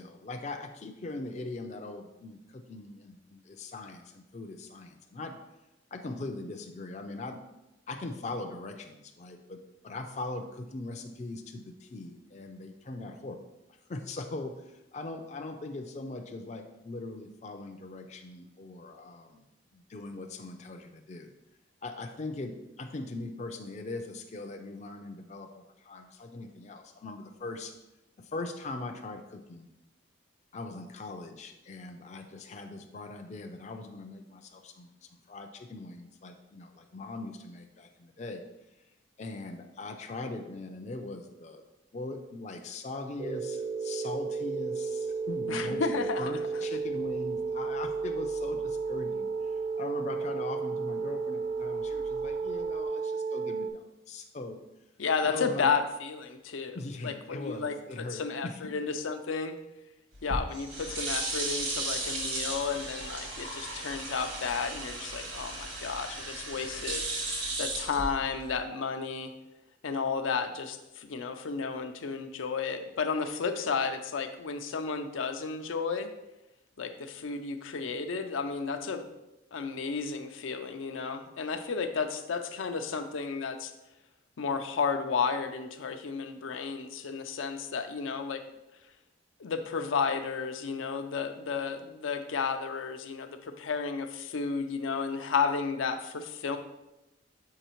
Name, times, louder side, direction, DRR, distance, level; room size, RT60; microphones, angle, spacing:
voice 1, 0.0-5.4 5.9-7.4 7.9-13.5 13.9-19.4 19.7-21.3 21.8-27.7 28.2-29.7 30.5-34.9 35.3-38.4 39.2-41.6 41.9-54.6 55.2-55.7 56.7-58.7, left 2 dB, 35° left, 4 dB, 0.4 m, -40 dB
sound 1, 43.2-53.7, right 4 dB, 60° right, 0.8 m, -33 dB
voice 2, 45.5-46.2 55.0-56.8 57.0-59.6 60.2-67.1 67.6-69.3 69.8-76.1 76.8-79.1 79.5-83.7 84.4-88.4 89.4-96.6, left 5 dB, 85° left, 7 dB, 0.5 m, -32 dB
sound 2, 60.1-68.6, right 2 dB, 75° right, 2.0 m, -35 dB
6.6 x 4.9 x 3.0 m, 0.94 s
head